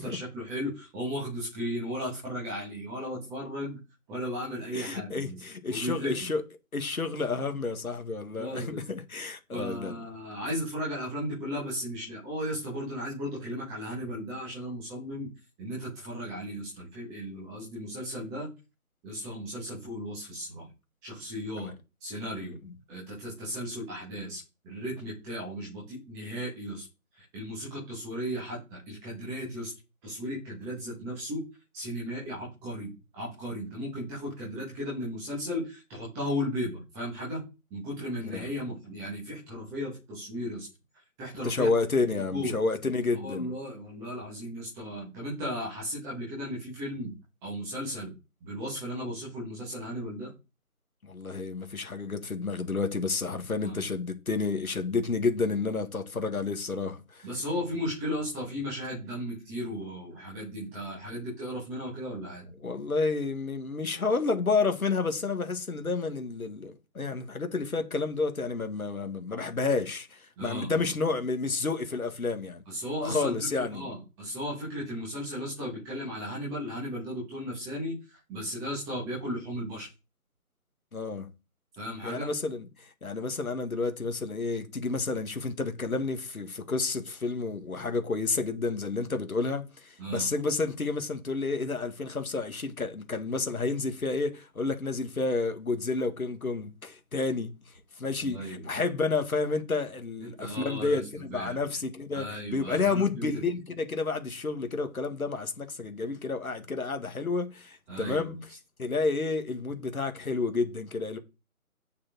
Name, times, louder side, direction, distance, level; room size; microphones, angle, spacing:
voice 1, 0.0-3.8 4.1-5.4 5.7-6.3 8.3-8.8 9.5-15.3 15.6-18.5 19.0-20.7 21.0-21.7 22.0-22.6 22.9-26.9 27.1-29.7 30.0-31.4 31.7-37.4 37.7-40.7 41.2-41.7 42.3-42.6 43.2-48.1 48.4-50.3 53.6-53.9 57.2-62.5 70.4-70.9 72.7-78.0 78.3-79.9 81.8-82.3 90.0-90.3 98.2-98.7 100.2-101.0 101.3-101.8 102.1-103.4 107.9-108.4, equal, 5° right, 1.9 m, -35 dB
voice 2, 4.7-6.4 6.7-10.0 21.6-21.7 22.6-22.7 38.2-38.5 41.4-43.5 51.0-57.3 62.6-72.6 73.0-73.9 80.9-81.3 82.0-97.5 98.0-108.4 108.8-111.2, left 4 dB, 70° left, 1.9 m, -30 dB
8.4 x 6.6 x 3.9 m
figure-of-eight pair, 160°, 44 cm